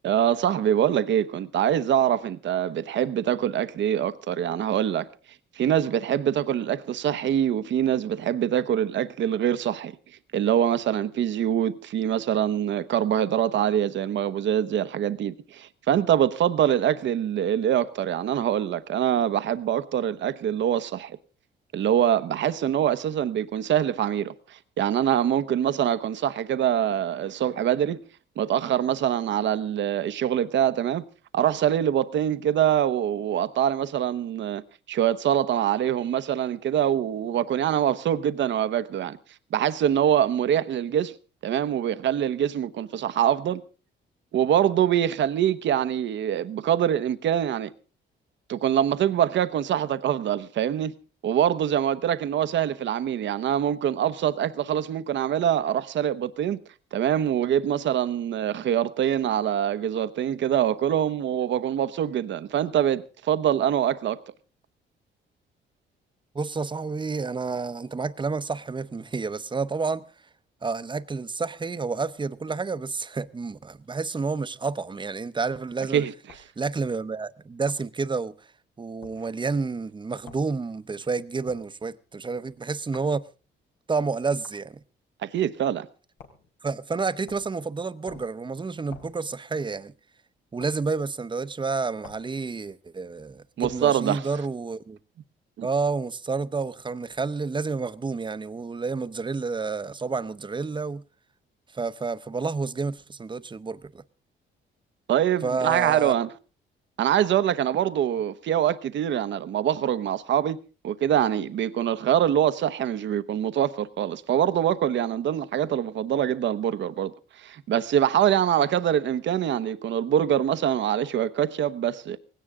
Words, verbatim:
يا صاحبي بقول لك ايه، كنت عايز اعرف انت بتحب تاكل اكل ايه اكتر. يعني هقول لك، في ناس بتحب تاكل الاكل الصحي وفي ناس بتحب تاكل الاكل الغير صحي، اللي هو مثلا في زيوت، في مثلا كربوهيدرات عالية زي المخبوزات زي الحاجات دي دي. فانت بتفضل الاكل ال- الايه اكتر؟ يعني انا هقول لك، انا بحب اكتر الاكل اللي هو الصحي، اللي هو بحس ان هو اساسا بيكون سهل في عميله. يعني انا ممكن مثلا اكون صح كده الصبح بدري، متاخر مثلا على ال- الشغل بتاعي، تمام، اروح سالي لي بطين كده و- واقطع لي مثلا شويه سلطه مع عليهم مثلا كده، وبكون يعني مبسوط جدا وانا باكله. يعني بحس ان هو مريح للجسم، تمام، وبيخلي الجسم يكون في صحه افضل، وبرضه بيخليك يعني بقدر الامكان يعني تكون لما تكبر كده تكون صحتك افضل، فاهمني؟ وبرضه زي ما قلت لك ان هو سهل في العميل. يعني انا ممكن ابسط اكله خالص ممكن اعملها، اروح سالق بيضتين، تمام، واجيب مثلا خيارتين على جزرتين كده واكلهم وبكون مبسوط جدا. فانت بتفضل انه اكل اكتر؟ بص يا صاحبي، انا انت معاك كلامك صح مية في المية. بس انا طبعا آه، الاكل الصحي هو افيد وكل حاجه، بس بحس ان هو مش اطعم. يعني انت عارف لازم اكيد. الاكل يبقى دسم كده و... ومليان مخدوم بشويه جبن وشويه مش عارف ايه، بحس ان هو طعمه ألذ يعني. اكيد فعلا. ف... فانا اكلتي مثلا المفضله البرجر، وما اظنش ان البرجر صحيه يعني. ولازم بقى يبقى السندوتش بقى عليه آه، جبنه مستردة. شيدر، اه ومستردة ومخلل، لازم يبقى مخدوم يعني، ولا هي موتزاريلا، صابع الموتزاريلا و... ف... ف... فبلهوس جامد في سندوتش البرجر ده. ف طيب ده حاجه حلوه. انا انا عايز اقول لك، انا برضو في اوقات كتير يعني لما بخرج مع اصحابي وكده، يعني بيكون الخيار اللي هو الصحي مش بيكون متوفر خالص، فبرضه باكل يعني من ضمن الحاجات اللي بفضلها جدا البرجر برضه. بس بحاول يعني على قدر الامكان يعني يكون البرجر مثلا وعليه شويه كاتشب بس،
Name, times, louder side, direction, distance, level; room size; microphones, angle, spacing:
voice 1, 0.0-5.1 5.6-9.9 10.3-21.2 21.7-28.0 28.4-31.0 31.3-34.6 34.9-39.2 39.5-41.1 41.4-43.6 44.3-47.7 48.5-50.9 51.2-56.6 56.9-64.2 75.9-76.1 85.2-85.9 93.6-94.3 95.6-95.7 105.1-106.3 107.0-117.1 117.4-122.2, right 10 dB, 70° right, 1.0 m, -24 dB
voice 2, 66.3-70.0 70.6-76.0 76.6-78.3 78.8-83.3 83.9-84.8 86.6-89.9 90.5-95.0 95.6-101.0 101.7-104.0 105.4-106.1, right 4 dB, 25° right, 0.9 m, -29 dB
sound 1, 76.3-76.5 77.7-77.9 79.0-79.2 80.3-80.5 81.5-81.7 82.9-83.2 84.4-84.6 86.2-86.5 87.3-87.6 88.1-88.4 88.9-89.2 90.6-90.8 92.0-92.3 93.6-93.9, left 6 dB, 80° left, 3.7 m, -48 dB
18.5 x 17.0 x 3.7 m
cardioid pair, 90°, 20 cm